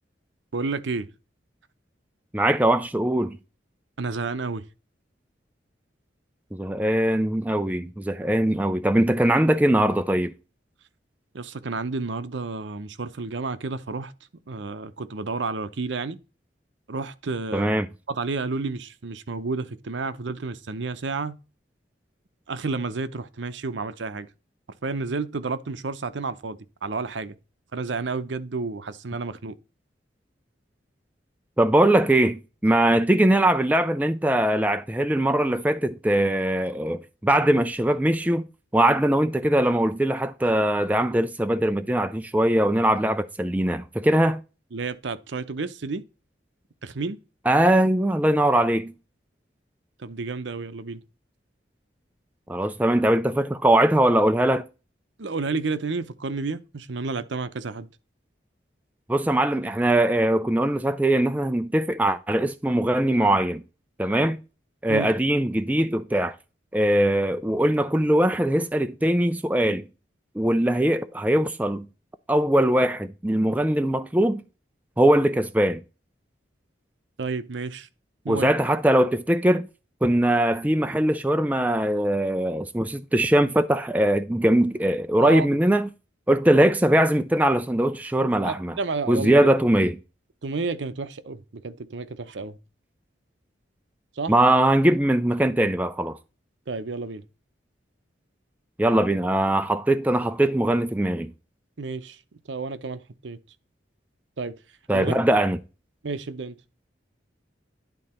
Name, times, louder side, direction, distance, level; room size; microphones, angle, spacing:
voice 1, 0.5-1.1 4.0-4.7 11.3-14.1 14.5-16.2 16.9-17.8 18.1-21.4 22.5-24.3 24.8-27.4 27.7-29.6 44.7-46.0 46.8-47.2 50.0-51.0 55.2-57.9 64.9-65.1 77.2-77.9 78.2-78.5 85.2-85.5 88.2-89.5 90.4-92.6 94.1-94.3 96.7-97.2 101.8-103.4 104.4-104.5 104.9-105.2 106.0-106.6, right 4 dB, 80° right, 0.7 m, -31 dB
voice 2, 2.3-3.4 6.5-10.3 17.5-17.9 31.6-38.5 38.7-44.4 47.5-48.9 52.5-54.6 59.1-63.6 64.0-64.4 64.8-66.3 66.7-69.9 70.4-71.9 72.3-74.4 75.0-75.8 78.3-79.7 80.0-85.9 86.3-88.7 89.1-90.0 94.3-96.2 98.8-101.3 104.9-105.6, right 1 dB, 10° right, 0.4 m, -21 dB
10.5 x 3.8 x 4.3 m
head